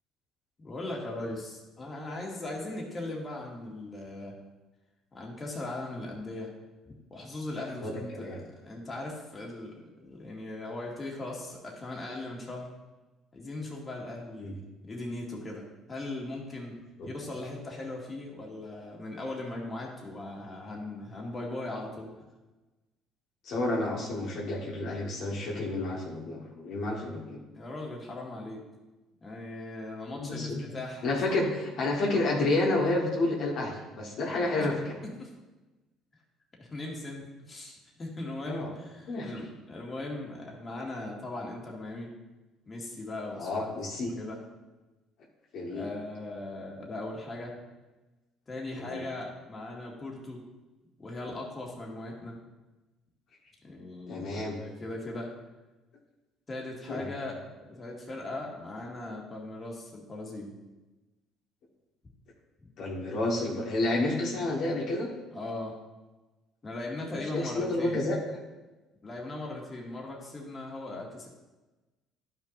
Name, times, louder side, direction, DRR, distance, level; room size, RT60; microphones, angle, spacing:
voice 1, 0.6-4.4 5.1-6.5 7.1-8.4 8.6-12.7 13.3-16.8 17.0-22.1 27.5-28.6 29.2-31.4 35.0-35.3 36.6-42.1 42.7-44.4 45.7-47.5 48.5-50.4 51.0-52.4 53.6-55.3 56.5-60.5 62.6-62.7 65.3-65.7 66.6-68.0 69.0-71.3, left 2 dB, 30° left, -2 dB, 2.2 m, -39 dB
voice 2, 7.8-8.4 14.4-14.5 17.0-17.1 23.4-27.4 30.1-30.7 31.0-34.9 38.5-38.7 39.1-39.3 43.3-44.1 45.5-45.9 48.7-49.0 54.1-54.6 56.9-57.1 62.8-65.1 67.1-68.2, left 2 dB, 65° left, -4 dB, 1.9 m, -30 dB
12.0 x 6.0 x 2.8 m, 1.1 s
hypercardioid pair, 60°, 0 cm